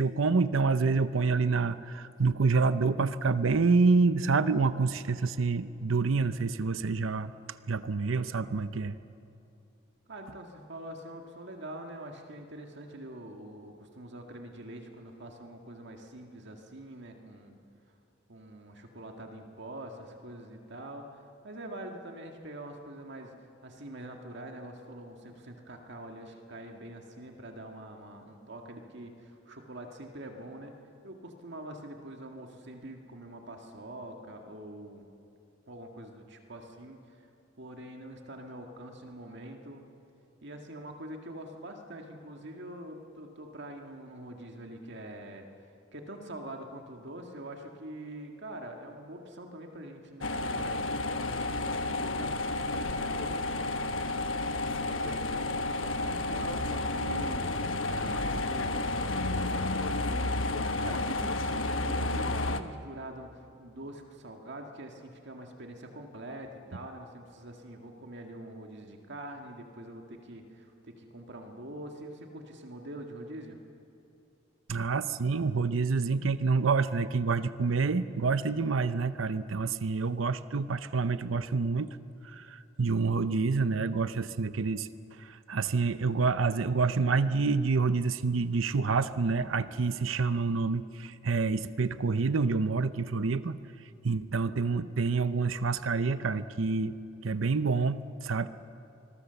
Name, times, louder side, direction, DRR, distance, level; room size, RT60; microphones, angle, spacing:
voice 1, 0.0-7.3 7.7-9.0 74.7-82.0 82.2-84.9 85.2-93.6 94.0-97.0 97.2-98.5, right 4 dB, 85° right, 13 dB, 0.7 m, -27 dB
voice 2, 10.1-17.5 18.3-30.7 31.0-35.0 35.7-37.3 37.6-39.8 40.4-45.4 45.9-60.5 60.8-73.6, right 1 dB, 65° right, 3 dB, 2.0 m, -45 dB
sound 1, 50.2-62.6, left 2 dB, 75° left, 1.2 m, -31 dB
26.0 x 21.5 x 7.0 m, 2.7 s
head